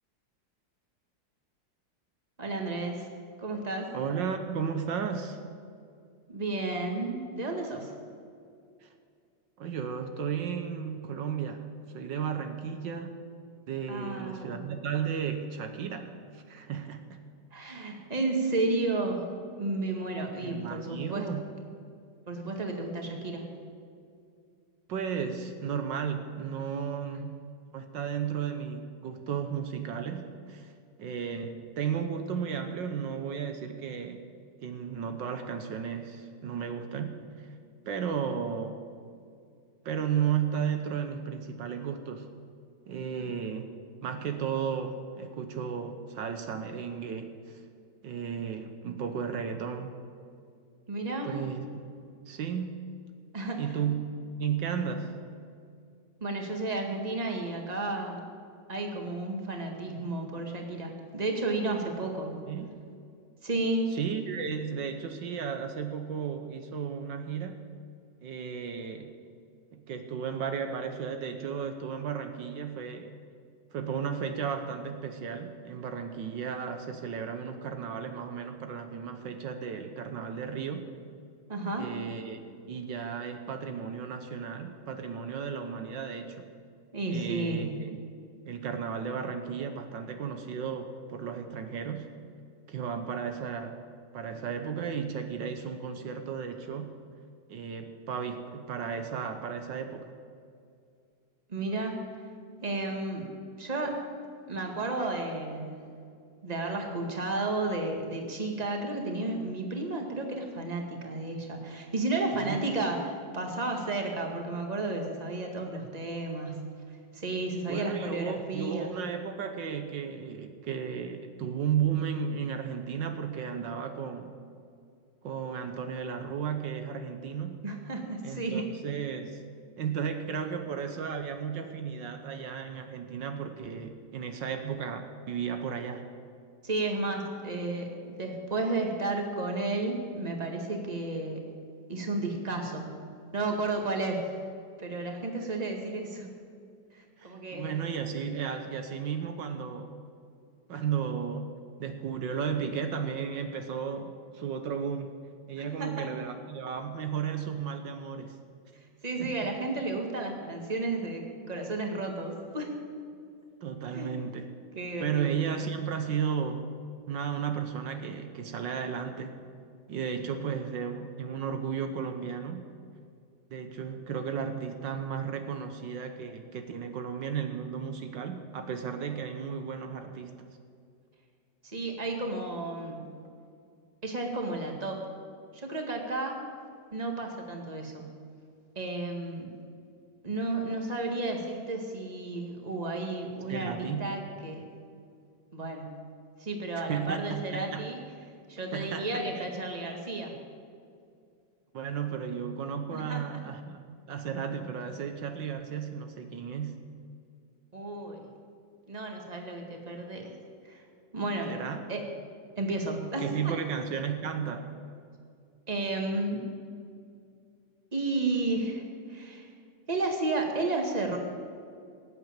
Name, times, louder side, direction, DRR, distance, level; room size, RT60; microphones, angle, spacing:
voice 1, 2.4-3.1 3.4-3.9 6.3-7.9 13.9-14.6 17.5-19.2 19.6-21.3 22.3-23.5 43.2-43.3 50.9-51.3 53.3-53.6 56.2-58.2 58.7-62.5 63.4-63.9 81.5-81.9 86.9-87.8 101.5-102.0 102.6-103.3 103.6-103.9 104.5-105.9 106.4-116.6 117.1-118.9 127.6-128.7 136.6-141.5 141.9-143.0 143.3-144.4 144.8-146.3 146.9-147.7 155.6-156.1 159.0-162.7 163.9-164.1 164.8-165.4 181.6-183.1 184.0-185.0 185.5-186.4 186.9-188.1 188.8-189.5 190.2-194.7 195.5-195.9 196.4-198.0 198.5-200.3 202.9-203.2 207.7-208.2 208.9-210.3 210.7-210.8 211.1-211.6 211.9-212.1 212.6-213.6 215.7-216.5 217.9-218.8 219.1-219.5 219.9-221.2, right 2 dB, 20° right, 2 dB, 1.9 m, -32 dB
voice 2, 3.9-5.4 8.8-8.9 9.6-11.6 11.9-13.1 13.7-17.2 20.4-21.4 24.9-27.4 27.7-30.7 31.0-34.2 34.6-37.5 37.8-38.8 39.8-42.3 42.9-43.8 44.0-47.6 48.0-50.0 51.2-51.8 52.3-52.7 53.6-54.1 54.4-55.1 62.5-62.7 63.9-67.6 68.2-69.1 69.7-73.1 73.7-80.9 81.8-82.4 82.7-86.5 87.1-88.0 88.4-92.1 92.7-93.8 94.1-96.9 97.5-100.1 112.3-112.7 117.7-124.4 125.2-127.6 128.2-129.4 129.8-136.1 147.2-149.9 150.7-151.5 151.8-155.1 155.5-158.4 159.2-159.5 163.6-164.5 165.0-166.7 167.1-169.4 169.9-172.6 173.5-180.3 193.5-194.1 196.9-197.9 198.7-199.4 201.7-203.8 204.1-206.7 211.5-211.9 213.2-214.7, right 7 dB, 75° right, 7 dB, 1.6 m, -34 dB
17.5 x 8.2 x 8.8 m, 2.3 s
omnidirectional pair, 2.0 m